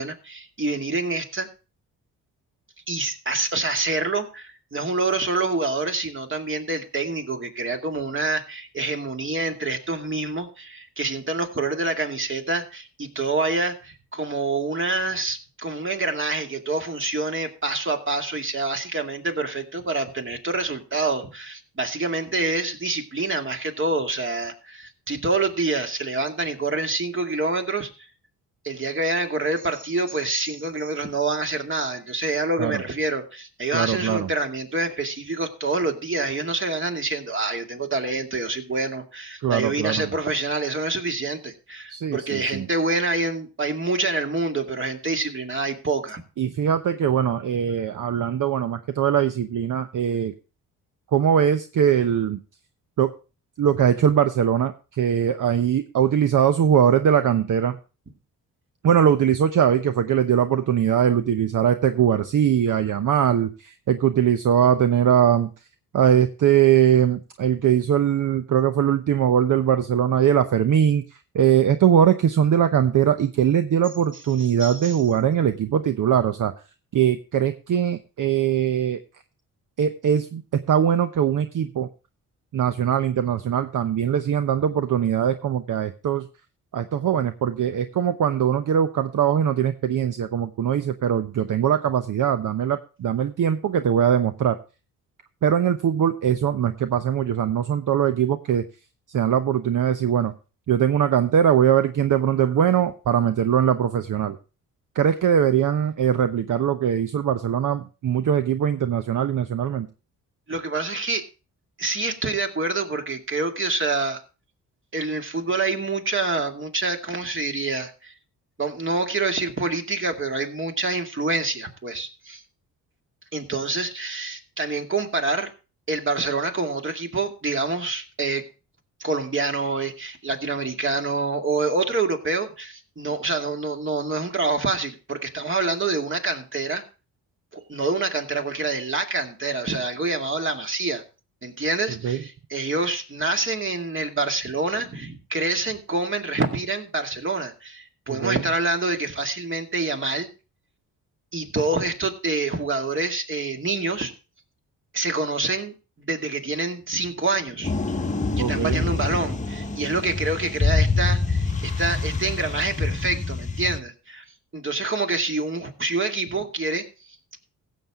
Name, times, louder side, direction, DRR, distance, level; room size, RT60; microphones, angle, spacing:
voice 1, 0.0-1.5 2.9-27.9 28.6-46.2 74.4-75.0 110.5-111.2 111.8-114.2 114.9-118.1 118.6-122.4 123.3-125.5 125.9-128.4 129.0-136.8 137.5-141.0 141.4-150.3 151.3-154.1 154.9-155.7 156.1-157.7 158.4-164.2 164.5-166.9, right 3 dB, 30° right, 5 dB, 2.2 m, -26 dB
voice 2, 33.7-34.3 39.4-40.1 41.9-42.7 46.4-50.3 51.1-52.4 53.0-53.1 53.6-57.8 58.8-65.5 65.9-71.0 71.3-76.5 76.9-79.0 79.8-80.4 80.7-81.9 82.5-86.3 86.7-94.6 95.4-98.6 99.1-100.3 100.7-104.4 104.9-109.9 142.0-142.2 148.1-148.4 158.4-158.9, right 9 dB, 55° right, 10 dB, 0.9 m, -21 dB
sound 1, 157.6-163.8, left 4 dB, 20° left, 1.1 m, -26 dB
15.5 x 7.6 x 3.5 m, 0.33 s
supercardioid pair, 55°, 38 cm